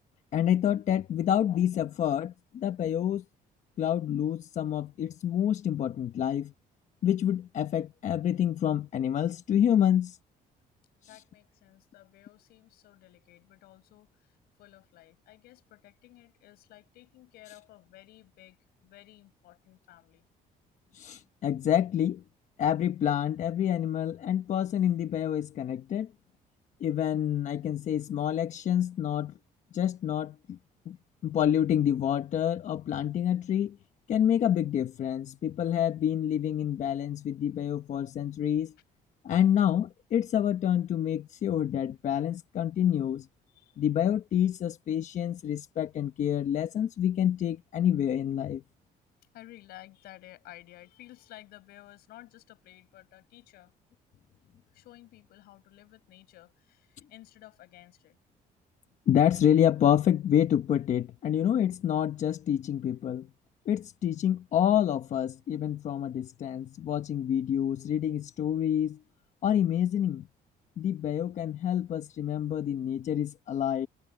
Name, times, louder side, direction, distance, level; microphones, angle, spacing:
voice 1, 0.3-3.2 3.8-6.5 7.0-10.2 20.9-22.2 22.6-26.1 26.8-29.3 29.7-30.6 30.9-31.0 31.2-33.8 34.1-38.7 39.2-43.3 43.8-48.6 59.1-63.3 63.7-69.0 69.4-70.3 70.8-73.9, left 10 dB, 50° left, 1.1 m, -27 dB
voice 2, 11.0-20.3 43.5-43.8 49.3-53.7 54.7-58.2, left 16 dB, 90° left, 6.2 m, -54 dB
cardioid pair, 140°, 16 cm